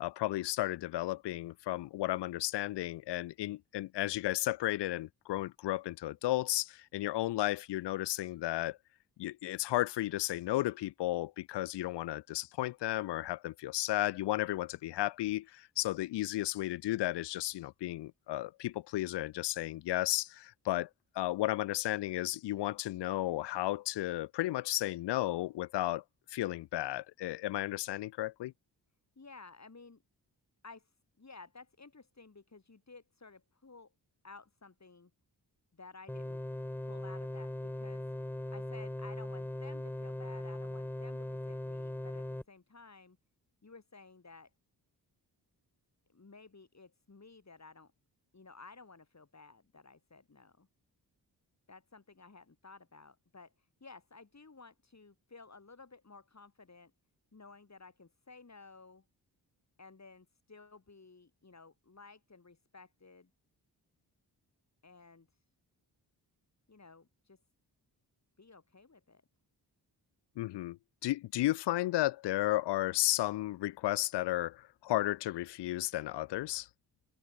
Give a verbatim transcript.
uh, probably started developing from what I'm understanding. And in and as you guys separated and grow grew up into adults in your own life, you're noticing that you, it's hard for you to say no to people because you don't want to disappoint them or have them feel sad. You want everyone to be happy. So the easiest way to do that is just, you know, being a people pleaser and just saying yes. But uh, what I'm understanding is you want to know how to pretty much say no without feeling bad. A- Am I understanding correctly? Yeah, I mean, I s- yeah, that's interesting because you did sort of pull out something that I didn't pull out of that because I said I don't want them to feel bad, I don't want them to resent me, but at the same time, you were saying that maybe it's me that I don't, you know, I don't want to feel bad that I said no. That's something I hadn't thought about. But yes, I do want to feel a little bit more confident knowing that I can say no and then still be, you know, liked and respected and, you know, just be okay with it. hmm Do, do you find that there are some requests that are harder to refuse than others?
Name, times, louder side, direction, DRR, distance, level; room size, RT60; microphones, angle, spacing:
voice 1, 0.0-8.8 9.2-20.9 21.2-26.0 26.3-28.5 70.4-76.7, left 16 dB, 75° left, 0.5 m, -33 dB
voice 2, 29.2-30.0 30.6-30.9 31.2-33.9 34.2-35.1 35.7-36.4 36.8-38.0 38.5-43.2 43.6-44.5 46.1-47.9 48.3-50.7 51.7-53.5 53.8-56.9 57.3-59.0 59.8-63.3 64.8-65.3 66.7-67.4 68.4-69.2, left 4 dB, 40° left, 7.0 m, -55 dB
sound 1, 36.1-42.4, left 1 dB, 5° left, 0.7 m, -39 dB
open air
cardioid pair, 50°, 43 cm